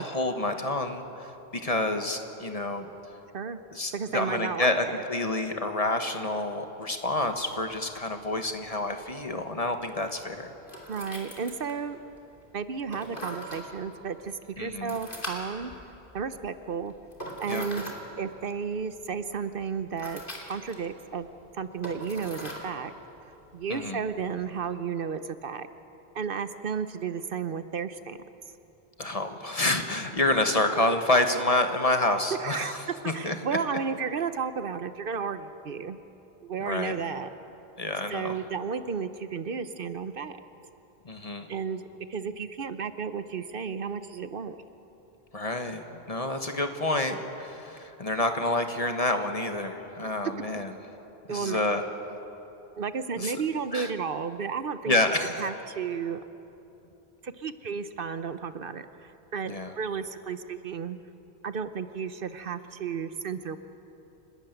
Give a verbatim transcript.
hold my tongue because, you know, Sure, s- because they I'm might gonna not get like a it. completely irrational response for just kind of voicing how I feel, and I don't think that's fair. Right, and so maybe you have the conversations, but just keep yourself Mhm. calm and respectful, Yeah. and if they say something that contradicts of something that you know is a fact, you Mhm. show them how you know it's a fact, and ask them to do the same with their stance. Oh, you're gonna start causing fights in my in my house. Well, I mean, if you're gonna talk about it, if you're gonna argue, we already know Right. that. Yeah, I know. So the only thing that you can do is stand on facts. Mhm. And because if you can't back up what you say, how much is it worth? Right. No, that's a good point, and they're not gonna like hearing that one either. Oh, man. This Well, is ma- a like I said, this maybe you don't do it at all, but I don't think you should Yeah. have to to keep peace. Fine, don't talk about it. But Yeah. realistically speaking, I don't think you should have to censor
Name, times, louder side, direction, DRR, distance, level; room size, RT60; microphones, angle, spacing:
voice 1, 0.0-2.9 3.7-10.5 14.6-14.9 17.5-17.7 23.7-24.0 29.0-33.6 36.6-36.9 37.8-38.3 41.0-41.5 45.3-50.7 51.3-51.8 53.2-53.3 53.7-53.9 54.9-55.4 59.5-59.7, left 2 dB, 35° left, 6 dB, 1.4 m, -28 dB
voice 2, 3.9-5.0 10.9-12.0 12.5-15.7 16.1-16.9 17.4-21.3 21.5-22.9 23.5-25.7 26.1-28.2 32.4-32.8 33.1-36.0 36.4-37.3 38.1-40.4 41.5-44.6 50.5-50.6 51.3-51.6 52.8-54.9 55.4-56.2 57.2-61.0 61.4-63.6, right 6 dB, 60° right, 11 dB, 0.9 m, -33 dB
Key Pick-up Put-down, 7.3-24.7, equal, 55° left, 3.0 m, -44 dB
29.5 x 12.5 x 9.2 m, 2.9 s
omnidirectional pair, 1.0 m